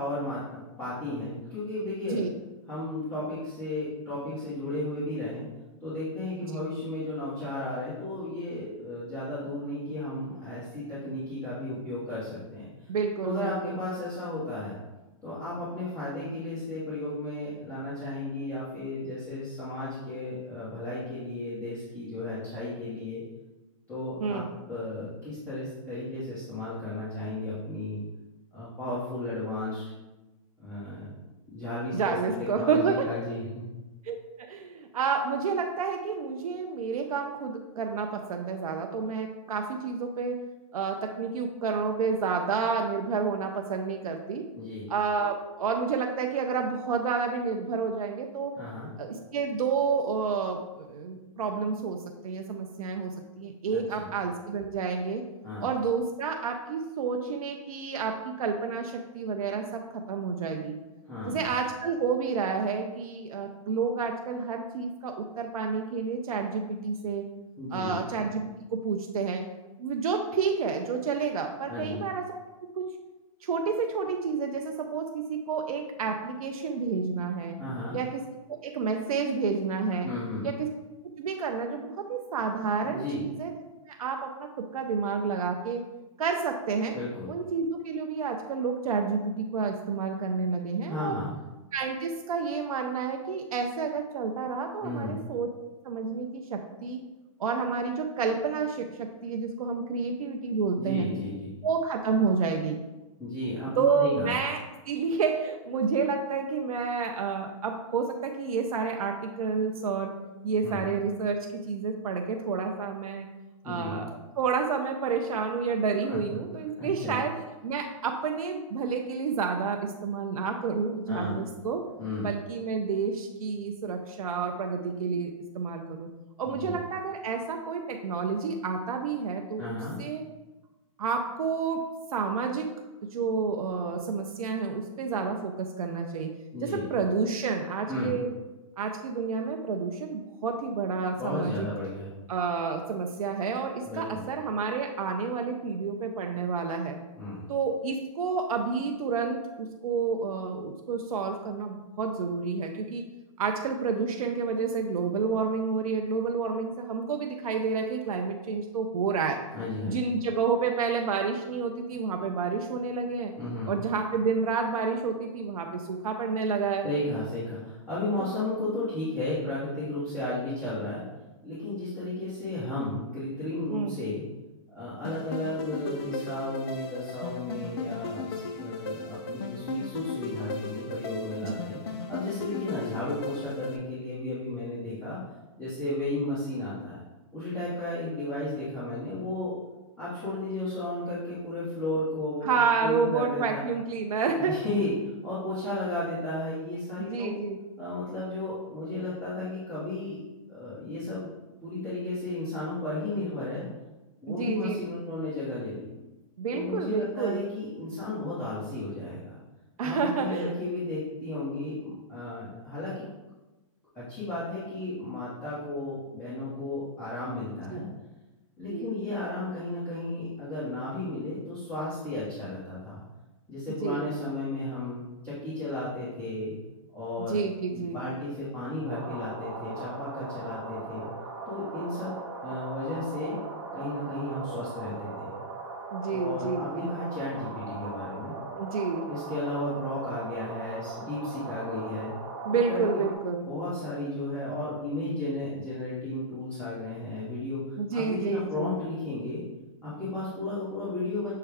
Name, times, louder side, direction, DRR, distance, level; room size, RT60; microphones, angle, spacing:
voice 1, 0.0-2.3 2.7-5.5 5.8-12.7 13.2-14.7 15.2-23.2 23.9-24.4 24.7-28.0 28.5-29.8 30.6-31.1 31.5-33.6 44.6-44.9 48.6-48.9 53.7-54.1 55.4-55.6 61.1-61.5 67.6-68.0 71.7-72.0 77.6-78.0 80.0-80.5 82.8-83.2 86.9-87.3 90.9-91.3 94.8-95.1 100.8-101.5 103.2-104.3 110.6-110.8 113.6-114.0 116.1-116.2 116.8-117.2 121.1-121.4 122.0-122.3 126.4-126.7 129.6-130.0 136.5-136.9 137.9-138.1 141.2-142.1 143.8-144.2 147.2-147.4 159.5-160.0 163.4-163.7 166.8-171.0 171.4-174.2 174.7-181.8 182.1-185.2 185.6-187.0 187.3-189.5 190.0-193.6 194.3-197.3 197.8-200.2 200.5-201.3 201.6-203.6 204.2-205.9 206.5-209.3 209.8-213.0 213.9-217.9 218.6-223.0 223.5-226.5 226.9-227.4 227.7-231.1 231.4-232.1 232.4-233.4 233.7-235.3 236.0-238.3 239.1-242.1 242.7-243.0 243.5-249.4 249.8-251.3, left 2 dB, 10° left, -12 dB, 1.0 m, -34 dB
voice 2, 12.9-13.8 24.2-24.5 31.9-33.1 34.1-40.4 40.7-44.5 44.9-48.5 49.0-52.0 52.2-55.2 55.6-60.8 61.2-67.3 67.7-68.4 68.7-69.4 69.8-72.3 72.8-72.9 73.4-77.6 77.9-78.2 78.6-80.1 80.4-80.7 81.2-83.5 83.9-85.8 86.2-87.0 87.3-91.1 91.7-95.5 95.8-97.0 97.4-101.1 101.6-102.8 103.8-110.1 110.4-113.3 113.6-117.3 117.6-121.8 122.2-126.1 126.4-130.2 131.0-131.8 132.1-132.7 133.0-136.3 136.6-138.3 138.8-141.7 142.3-147.0 147.5-153.0 153.4-159.4 159.9-163.3 163.7-166.8 173.7-174.0 181.4-181.5 192.4-194.6 197.0-197.6 204.3-204.8 206.4-207.4 209.8-210.5 217.7-217.9 218.7-218.9 223.7-224.0 227.3-228.0 235.9-236.9 238.6-239.0 242.4-243.5 247.8-248.7, right 5 dB, 90° right, 3 dB, 0.5 m, -29 dB
sound 1, 175.0-183.8, left 3 dB, 45° left, 0.4 m, -36 dB
sound 2, 228.9-243.1, right 3 dB, 50° right, 1.0 m, -39 dB
6.4 x 2.3 x 3.4 m, 1.1 s
hypercardioid pair, 160°, 18 cm